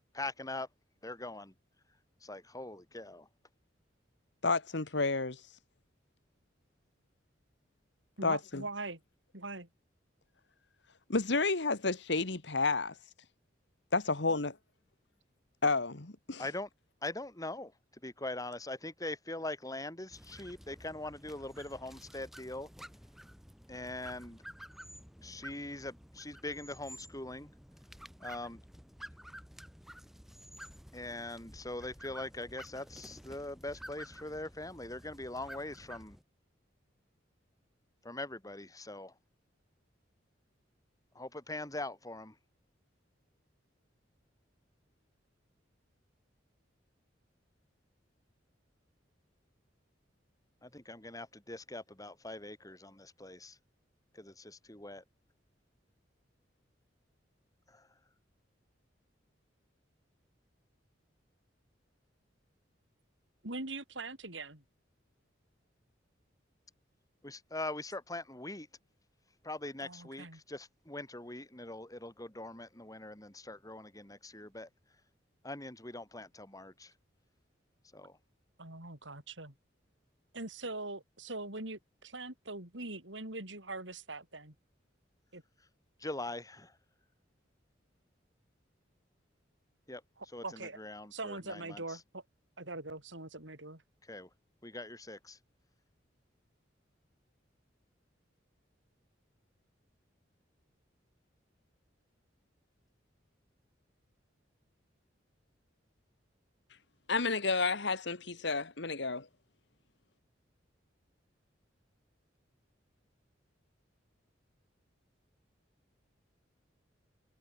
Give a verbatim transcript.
packing up. They're going. It's like, holy cow. Thoughts and prayers. Thoughts and... Why? Why? Missouri has a shady past. That's a whole no- Oh. I don't I don't know, to be quite honest. I think they feel like land is cheap. They kind of want to do a little bit of a homestead deal. And she's a she's big into homeschooling. Um, and so they feel like, I guess that's the best place for their family. They're going to be a long ways from from everybody, so I hope it pans out for them. I think I'm going to have to disc up about five acres on this place because it's just too wet. When do you plant again? We uh, we start planting wheat probably next oh, okay. week, just winter wheat, and it'll it'll go dormant in the winter and then start growing again next year. But onions we don't plant till March. So. Oh, gotcha. And so, so when you plant the wheat, when would you harvest that then? It... July. Yep. So it's okay. in the ground. Someone's for nine at my months. door. Oh, I gotta go. Someone's at my door. Okay. We got your six. I'm gonna go. I had some pizza. I'm gonna go.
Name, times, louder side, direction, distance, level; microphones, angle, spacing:
voice 1, 0.1-0.7 1.0-1.5 2.2-3.3 16.4-16.7 17.0-17.7 18.0-22.7 23.7-24.4 25.2-27.5 28.2-28.6 30.9-36.2 38.0-39.1 41.1-42.3 50.6-53.5 54.1-55.0 57.7-57.8 67.2-68.7 69.4-74.7 75.4-76.9 77.9-78.1 86.0-86.7 89.9-90.0 90.3-91.8 94.1-94.3 94.6-95.4, left 2 dB, 20° left, 6.1 m, -42 dB
voice 2, 4.4-5.4 8.2-8.6 11.1-12.9 13.9-14.5 15.6-16.4 107.1-109.3, left 3 dB, 65° left, 1.7 m, -31 dB
voice 3, 8.2-9.0 9.3-9.7 63.4-64.6 69.8-70.4 78.6-79.5 80.3-84.5 85.3-85.4 90.2-90.8 91.1-92.2 92.6-93.8, right 2 dB, 75° right, 7.5 m, -42 dB
sound 1, 20.1-36.2, equal, ahead, 5.7 m, -52 dB
head